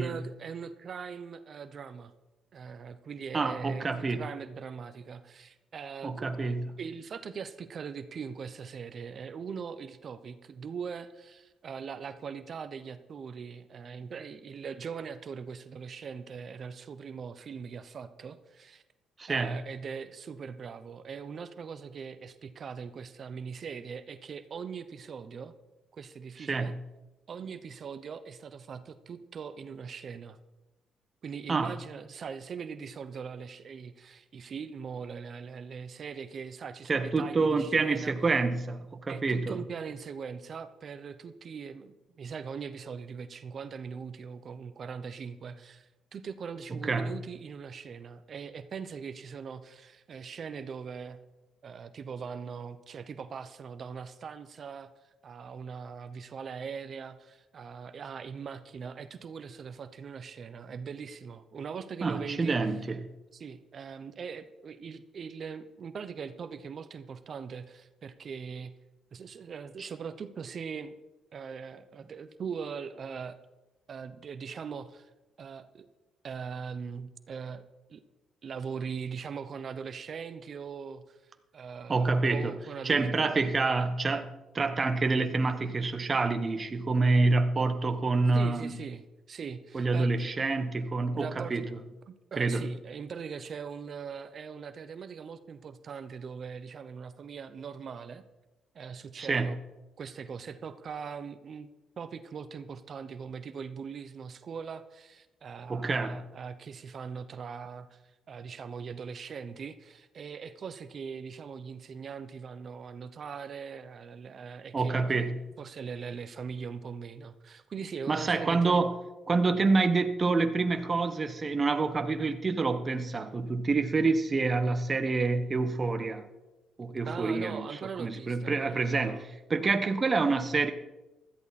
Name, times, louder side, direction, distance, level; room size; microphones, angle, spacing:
voice 1, 0.0-2.1 2.5-6.5 6.8-18.8 19.3-25.5 26.0-26.7 27.3-30.4 31.2-38.1 39.1-51.2 51.6-54.9 55.2-62.6 63.3-68.7 69.1-70.9 71.3-73.4 73.9-75.1 75.4-75.9 76.2-77.6 77.9-78.0 78.4-83.3 88.3-90.3 91.1-91.6 92.1-98.2 98.7-99.6 100.0-101.7 102.0-115.0 115.6-118.8 127.1-129.4, right 6 dB, 50° right, 0.8 m, -41 dB
voice 2, 3.3-4.2 6.0-6.7 19.2-19.5 26.5-26.8 31.5-31.7 36.9-39.6 46.7-47.1 62.0-63.1 69.8-69.9 81.9-82.6 82.8-88.8 89.7-91.7 92.4-92.6 99.2-99.5 105.7-106.2 114.7-115.4 118.1-119.0 119.3-126.3 126.8-127.7 128.0-129.2 129.5-130.7, right 3 dB, 35° right, 1.3 m, -27 dB
16.0 x 13.5 x 4.3 m
cardioid pair, 90°, 0 cm